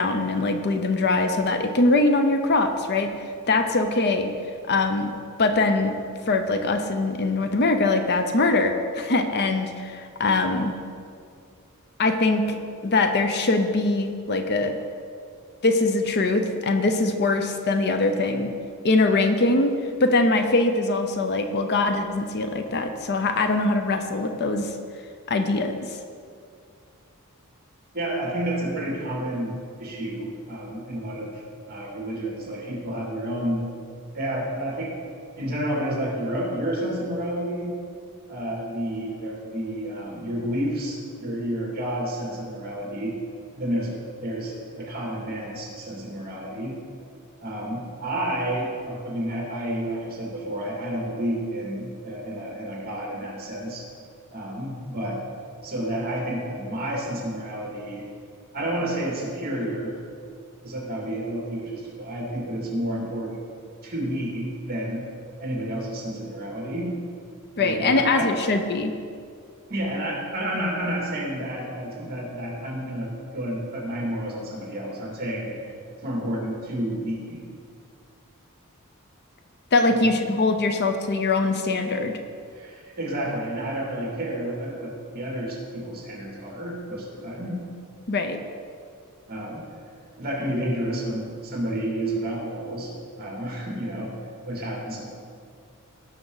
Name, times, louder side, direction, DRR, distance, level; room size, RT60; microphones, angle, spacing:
voice 1, 0.0-3.1 3.5-4.3 4.7-5.1 5.4-6.0 6.3-10.7 12.0-12.6 12.8-14.7 15.6-18.5 18.8-19.7 20.0-24.8 25.3-26.0 67.6-69.0 79.7-82.2 88.1-88.4, left 2 dB, 50° left, 7 dB, 0.6 m, -22 dB
voice 2, 27.9-33.7 34.1-37.8 38.3-43.2 43.5-46.8 47.4-53.8 54.3-55.2 55.6-58.1 58.5-60.0 60.6-63.5 63.8-65.1 65.4-67.0 67.6-68.3 69.7-75.7 76.0-77.4 79.9-80.3 82.5-87.6 89.3-89.6 90.2-94.1 94.4-95.0, right 1 dB, 45° right, -3 dB, 2.4 m, -30 dB
17.5 x 5.9 x 4.0 m, 2.3 s
head